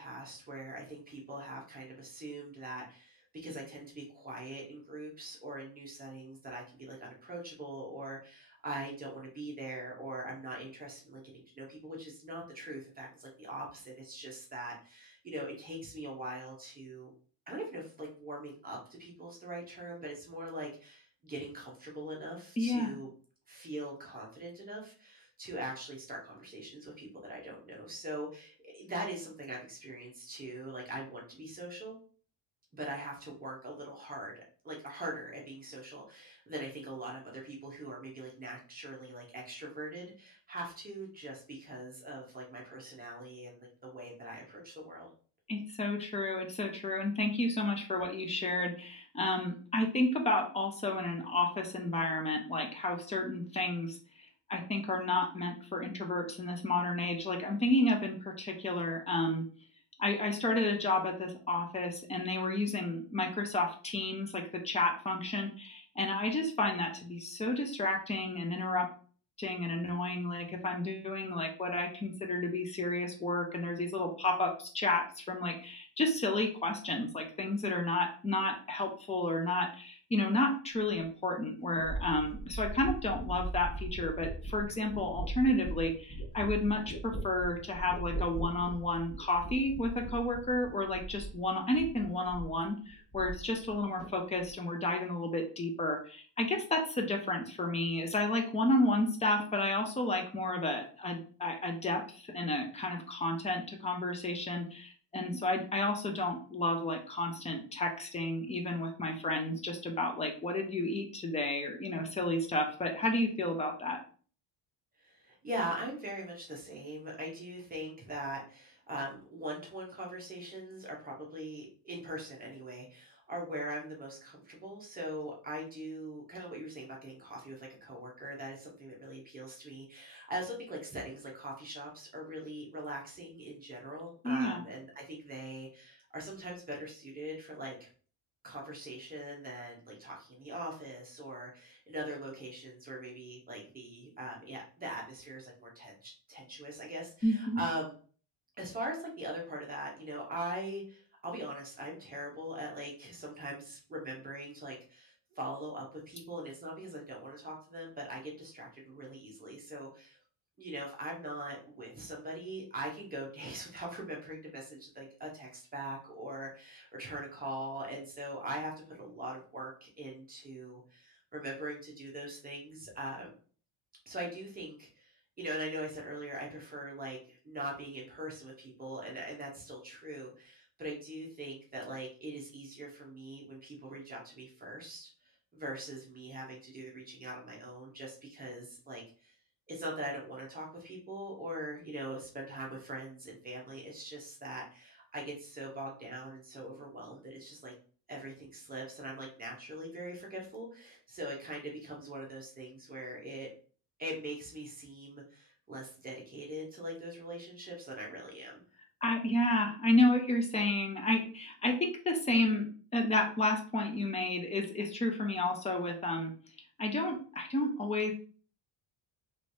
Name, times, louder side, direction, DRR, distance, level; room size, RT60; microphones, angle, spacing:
voice 1, 0.0-17.1 17.5-23.1 23.5-32.0 32.7-45.1 115.0-137.9 138.4-147.9 148.6-160.2 160.6-173.3 174.1-189.3 189.7-197.7 198.1-203.5 204.0-208.6, right 1 dB, 20° right, -1 dB, 0.8 m, -42 dB
voice 2, 22.6-22.9 45.5-54.0 54.5-59.4 60.0-68.9 69.4-114.0 134.2-134.6 147.2-147.6 209.0-212.7 212.9-216.3 216.8-218.1, left 2 dB, 15° left, 4 dB, 0.5 m, -32 dB
sound 1, 81.8-91.5 91.7-92.6 92.9-93.7 94.0-94.5, right 2 dB, 35° left, 1.8 m, -40 dB
3.1 x 3.1 x 2.6 m, 0.41 s
cardioid pair, 155°, 44 cm